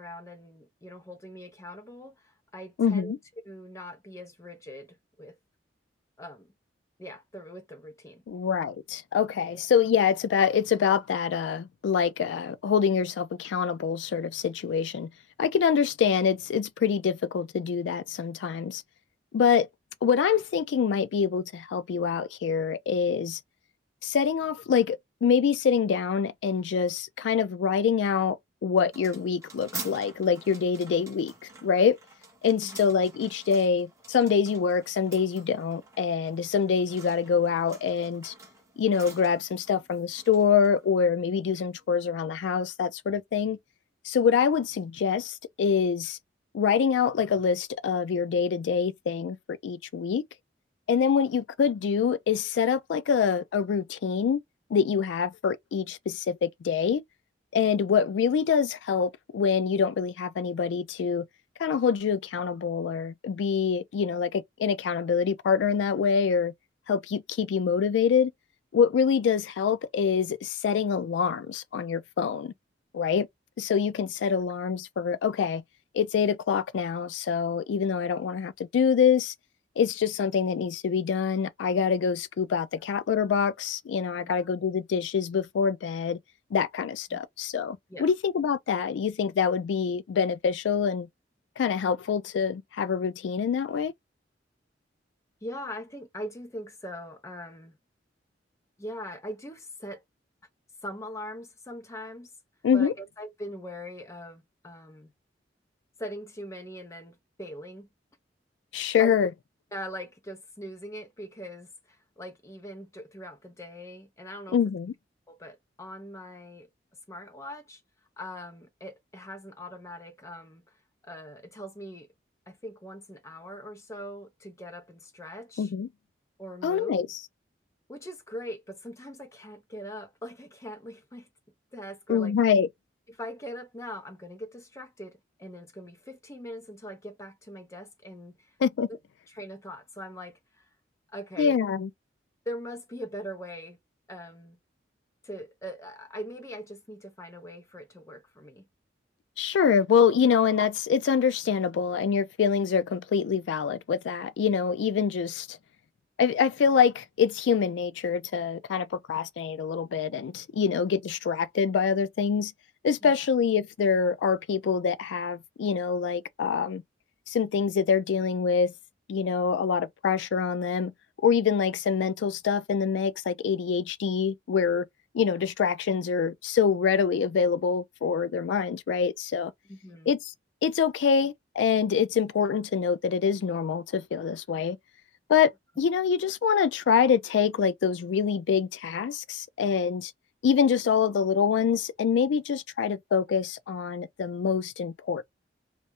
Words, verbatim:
around and, you know, holding me accountable, I tend Mhm. to not be as rigid with, um, yeah, the with the routine. Right. Okay. So yeah, it's about it's about that uh like uh holding yourself accountable sort of situation. I can understand it's it's pretty difficult to do that sometimes. But what I'm thinking might be able to help you out here is setting off like maybe sitting down and just kind of writing out what your week looks like, like your day-to-day week, right? And so Mhm. like each day, some days you work, some days you don't, and some days you got to go out and you know, grab some stuff from the store or maybe do some chores around the house, that sort of thing. So what I would suggest is writing out like a list of your day-to-day thing for each week, and then what you could do is set up like a, a routine that you have for each specific day. And what really does help when you don't really have anybody to kind of hold you accountable or be, you know, like a, an accountability partner in that way or help you keep you motivated. What really does help is setting alarms on your phone, right? So you can set alarms for, okay, it's eight o'clock now. So even though I don't want to have to do this, it's just something that needs to be done. I gotta go scoop out the cat litter box, you know, I gotta go do the dishes before bed, that kinda stuff. So, what do you Yes. think about that? You think that would be beneficial and kinda helpful to have a routine in that way? Yeah, I think I do think so. Um, yeah, I do set some alarms sometimes, but I Mhm. guess I've been wary of um setting too many and then failing. I think, Sure. uh, like, just snoozing it because, like, even d throughout the day and I don't know if it's Mhm. but on my smartwatch, um, it has an automatic, um, uh, it tells me, I think once an hour or so to get up and stretch Mhm. or Oh, move, nice. which is great, but sometimes I can't get up, like, I can't leave my desk or, like, Right. if I get up now, I'm gonna get distracted, and then it's gonna be fifteen minutes until I get back to my desk and lose train of thought. So I'm like, "Okay, Yeah. there must be a better way, um, to uh, I maybe I just need to find a way for it to work for me." Sure. Well, you know, and that's it's understandable and your feelings are completely valid with that. You know, even just I I feel like it's human nature to kind of procrastinate a little bit and, you know, get distracted by other things, Mhm. especially if there are people that have, you know, like um some things that they're dealing with, you know, a lot of pressure on them, or even like some mental stuff in the mix, like A D H D, where, you know, distractions are so readily available for their minds, right? So Mhm. it's it's okay and it's important to note that it is normal to feel this way, but, you know, you just wanna try to take, like, those really big tasks and even just all of the little ones, and maybe just try to focus on the most important.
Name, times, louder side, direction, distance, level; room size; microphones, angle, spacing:
voice 1, 0.0-3.1 3.4-5.4 6.2-6.5 7.0-8.2 32.6-32.8 84.2-84.4 87.1-87.2 87.9-88.1 95.4-97.8 98.8-100.0 100.8-102.3 102.7-105.1 106.0-107.9 109.0-109.1 109.7-114.6 115.3-116.7 117.1-117.8 118.2-120.7 121.0-122.1 122.5-125.7 126.4-127.0 127.9-131.3 131.7-132.3 133.1-138.5 139.3-140.7 141.1-141.6 142.5-143.8 144.1-144.6 145.2-148.6 163.0-163.1 179.7-180.1, equal, 15° left, 0.5 m, -41 dB
voice 2, 2.8-3.2 8.3-15.1 15.4-18.8 19.3-19.7 20.0-23.4 24.0-28.4 28.6-31.3 31.6-32.0 32.4-38.3 38.8-43.6 44.0-46.2 46.5-50.2 50.9-54.4 54.7-57.0 57.5-61.3 61.6-66.5 66.9-68.3 68.7-72.5 72.9-73.3 73.6-75.6 75.9-79.3 79.8-86.2 86.5-91.1 91.6-93.9 102.6-102.9 108.7-109.3 114.5-114.9 125.6-125.9 126.6-127.2 132.1-132.7 138.6-138.9 141.4-141.9 149.4-155.6 156.2-162.5 162.8-166.8 167.3-168.7 169.1-170.9 171.2-174.8 175.1-179.5 180.1-180.3 180.6-184.8 185.3-185.5 185.8-190.1 190.4-195.2, left 7 dB, 85° left, 0.3 m, -25 dB
sound 1, 28.8-41.9, right 3 dB, 15° right, 0.7 m, -47 dB
2.2 x 2.0 x 2.8 m
head